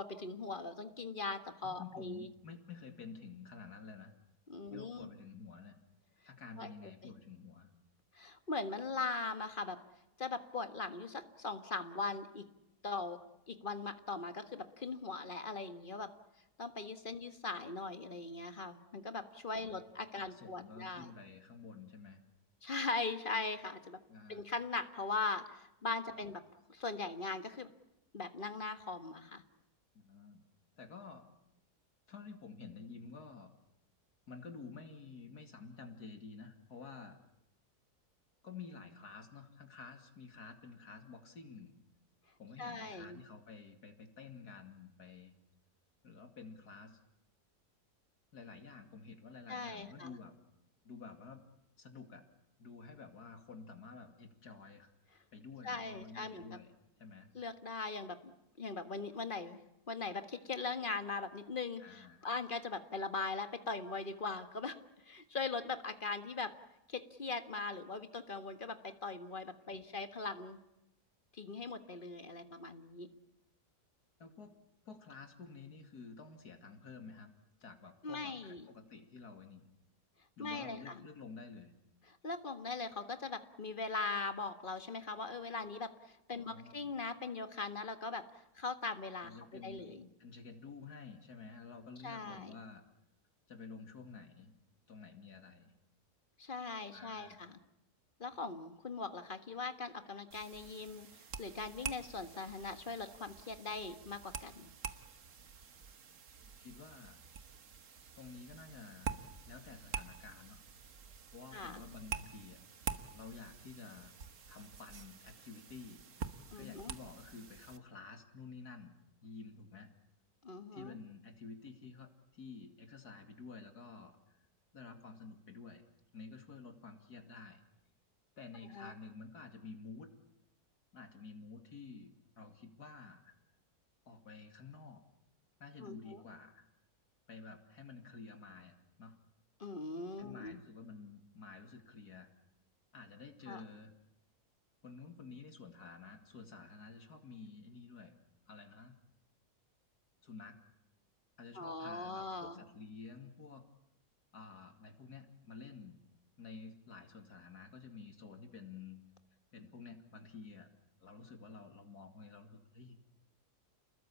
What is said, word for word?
ไปถึงหัว เราต้องกินยาเฉพาะไอ ผมไม่ ไม่เคยเป็นถึงขนาดนั้นเลยนะ อืที่ว่าปวดไปม ถึงหัวเนี่ย อาการเป็นยังไงปวดไปถึงหัว? เหมือนมันลามอะค่ะ แบบจะแบบปวดหลังอยู่สัก สองสาม วัน อีกต่อ อีกวันมา ต่อมาก็คือแบบขึ้นหัวแล้ว อะไรอย่างงี้ ก็แบบต้องไปยืดเส้นยืดสายหน่อย อะไรอย่างเงี้ยค่ะ มันก็แบบช่วยลดอาการเสร็จแลปวด้วก็ได้ ขึ้นไปข้างบนใช่ไหม? ใช่ ใช่ค่ะ อาจจะแบบอเป็นา ขั้นหนัก เพราะว่าบ้านจะเป็นแบบ ส่วนใหญ่งานก็คือแบบนั่งหน้าคอมอะค่ะ อา แต่ก็ เท่าที่ผมเห็นในยิมก็ มันก็ดูไม่ ไม่ซ้ำจำเจดีนะ เพราะว่า ก็มีหลาย คลาส เนาะ ทั้ง คลาส มี คลาส เป็น คลาส บ็อกซิง ผมก็ใชเห็นเป็น คลาส ที่่ เขาไป ไป ไปเต้นกัน ไป หรือว่าเป็น คลาส หลาย ๆ อย่าง ผมเห็นว่าหใชลาย ่ๆ อย่างมันก็ค่ดูะ แบบ ดูแบบว่าสนุกอะ ดูให้แบบว่าคนสามารถแบบ เอนจอย ไปด้วย ใช่ แล้วก็ใชน่ ี่เหไปดมือนแ้วย บบใช่ไหม? เลือกได้ อย่างแบบ อย่างแบบวันนี้ วันไหน วันไหนแบบเครียด ๆ เลิกงานมาแบบนิดหนึ่ง อา บ้านก็จะแบบไประบายแล้ว ไปต่อยมวยดีกว่า ก็ แบบ ช่วยลดแบบอาการที่แบบเครียด ๆ มา หรือว่าวิตกกังวล ก็แบบไปต่อยมวย แบบไปใช้พลัง ทิ้งให้หมดไปเลย อะไรประมาณนี้ แล้วพวก พวก คลาส พวกนี้นี่คือต้องเสียตังค์เพิ่มไหมครับ? จากแบบพวไกมแบบแพลนปก่ ติที่เราไอ้นี่ หรือไมว่่าเรเลาเลยืค่อก ะ เลือกลงได้เลย? เลือกลงได้เลย เขาก็จะแบบมีเวลาบอกเรา ใช่ไหมคะว่า เออ เวลานี้แบบเป็นอ๋บ็อกซิงอ นะ เป็นโยคะนะ เราก็แบบเข้าตามเวลาเขมันจะาไปเป็น ได้เลย เป็น schedule ให้ใช่ไหม? แล้วเราก็ใเชลือกเอาว่ ่า จะไปลงช่วงไหน ตรงไหนมีอะไร ใช่ อใช่ค่า ะ แล้วของคุณหมวกล่ะคะ คิดว่าการออกกำลังกายในยิม หรือการวิ่งในสวนสาธารณะ ช่วยลดความเครียดได้มากกว่ากัน? คิดว่า ตรงนี้ก็น่าจะแล้วแต่สถานการณ์เนาะ เพราะว่าค่ผมว่าะ บางทีอะ เราอยากที่จะทำ ฟัน แอกทิวิตี อก็ือฮอย่างึ ที่บอก ก็คือไปเข้า คลาส นู่นนี่นั่น ยิม ถูกไหม? อือฮที่ึ เป็น แอกทิวิตี ที่เขา ที่เอกเซอร์ไซส์ไปด้วย แล้วก็ได้รับความสนุกไปด้วย ตรงนี้ก็ช่วยลดความเครียดได้ แต่ในออีกะฮทางะ หนึ่งมันก็อาจจะมี มูด มันอาจจะมี มูด ที่เราคิดว่า ออกไปข้างนอกน่าจะดูอือฮดีึ กว่า ไปแบบให้มันเคลียร์ มายด์ อะเนาะ อืให้ มายด์ รู้สึกว่ามัน มายด์ รู้สึกเคลียร์ อาจจะได้เจค่อ ะ คนนู้นคนนี้ในสวนสาธารณะ สวนสาธารณะจะชอบมีไอ้นี่ด้วย อะไรนะ สุนัข อาจจะอ๋ชอบพาแบบพวกสัตอ ว์เลี้ยง พวก อ่า อะไรพวกเนี้ย มาเล่น ในหลายสวนสาธารณะก็จะมีโซนที่เป็น เป็นพวกเนี้ย บางทีอะเรารู้สึกว่า เรา เรามองตรงนี้เรารู้สึก เฮ้ย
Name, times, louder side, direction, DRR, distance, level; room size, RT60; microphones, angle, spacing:
voice 1, 0.0-2.3 4.5-5.1 6.6-7.1 8.1-9.8 10.2-12.5 12.8-13.2 13.5-16.1 16.6-21.1 22.6-24.0 24.3-26.4 26.7-27.7 28.1-29.4 42.6-43.2 49.5-50.1 55.6-56.6 57.3-58.3 58.6-59.6 59.9-64.8 65.0-66.5 66.9-70.6 71.3-73.1 78.0-78.6 80.4-81.0 82.2-88.2 88.5-90.1 92.0-92.6 96.4-97.6 98.2-104.7 111.5-111.8 116.5-116.9 120.4-121.0 128.7-128.9 135.8-136.2 139.6-140.6 143.5-143.6 151.5-152.6, left 3 dB, 35° left, 9 dB, 1.7 m, -40 dB
voice 2, 1.6-4.1 4.7-5.8 6.3-7.7 19.6-19.8 20.2-22.2 24.1-24.5 26.1-26.3 29.9-30.4 30.8-31.3 32.1-33.5 34.3-37.2 38.4-41.8 42.4-45.3 46.0-47.0 48.3-50.3 50.8-51.4 51.8-52.2 52.6-54.9 55.3-56.7 57.0-57.3 61.8-62.3 69.6-69.9 74.2-74.5 74.8-77.3 77.6-79.7 80.4-81.7 86.3-86.9 89.2-92.8 93.5-94.5 94.9-95.7 96.9-97.4 106.6-107.2 108.2-109.1 109.5-110.6 111.3-112.6 113.1-114.2 114.5-116.0 116.6-119.0 119.2-119.9 120.7-124.2 124.7-125.9 126.1-127.6 128.4-130.1 130.9-133.4 134.1-135.0 135.6-136.7 137.3-139.2 140.2-142.3 142.9-143.9 144.8-148.2 148.5-149.0 150.2-150.6 151.4-153.6 154.3-156.0 156.4-159.0 159.5-160.7 161.0-163.0, left 5 dB, 75° left, 6 dB, 3.0 m, -51 dB
sound 1, 100.3-117.8, right 6 dB, 55° right, 1.5 m, -47 dB
29.5 x 20.5 x 8.6 m, 0.91 s
omnidirectional pair, 1.7 m